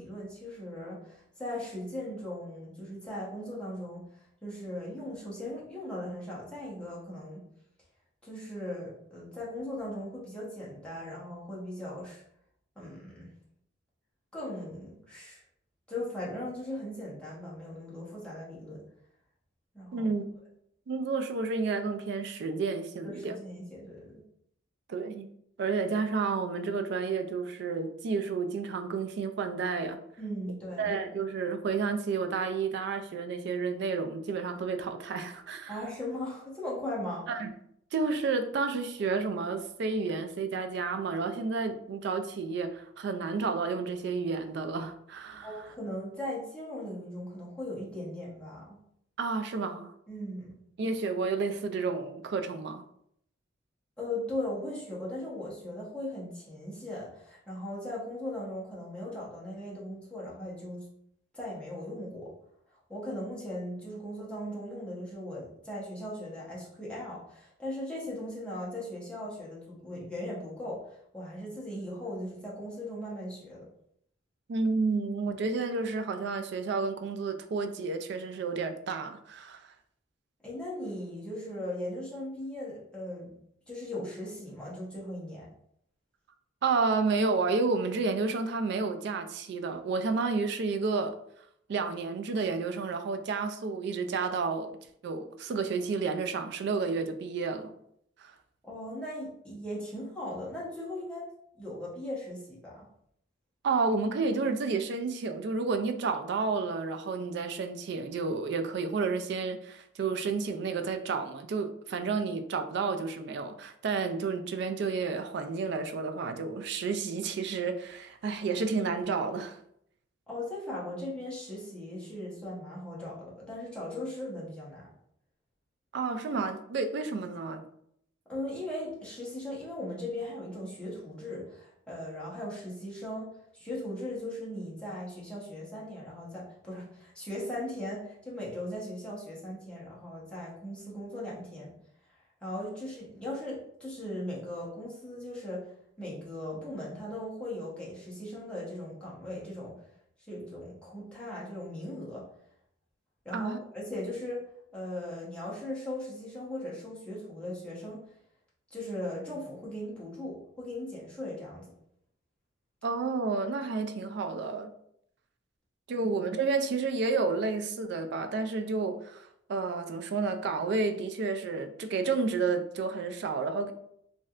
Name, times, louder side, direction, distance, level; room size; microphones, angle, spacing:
voice 1, 0.0-4.0 4.4-7.4 8.2-12.2 12.8-13.3 14.3-15.4 15.9-18.8 19.7-20.1 23.0-24.2 30.2-30.9 35.7-37.3 45.4-48.8 50.1-50.6 54.0-60.8 61.3-62.3 62.9-73.7 80.4-83.3 83.7-85.5 98.6-101.3 101.6-102.9 120.3-124.9 128.3-141.8 142.4-145.7 146.0-149.8 150.3-152.3 153.2-154.4 154.7-158.0 158.7-161.7, left 1 dB, 5° left, 0.9 m, -38 dB
voice 2, 19.9-20.3 20.9-23.4 24.9-25.3 25.6-30.0 30.8-35.8 37.3-37.5 37.9-45.5 49.2-49.9 50.8-52.9 74.5-79.6 86.6-91.1 91.7-94.7 95.0-97.7 98.2-98.3 103.6-119.6 125.9-127.7 153.3-153.6 162.8-164.7 165.9-173.7, right 4 dB, 60° right, 0.3 m, -31 dB
3.1 x 2.7 x 2.4 m
head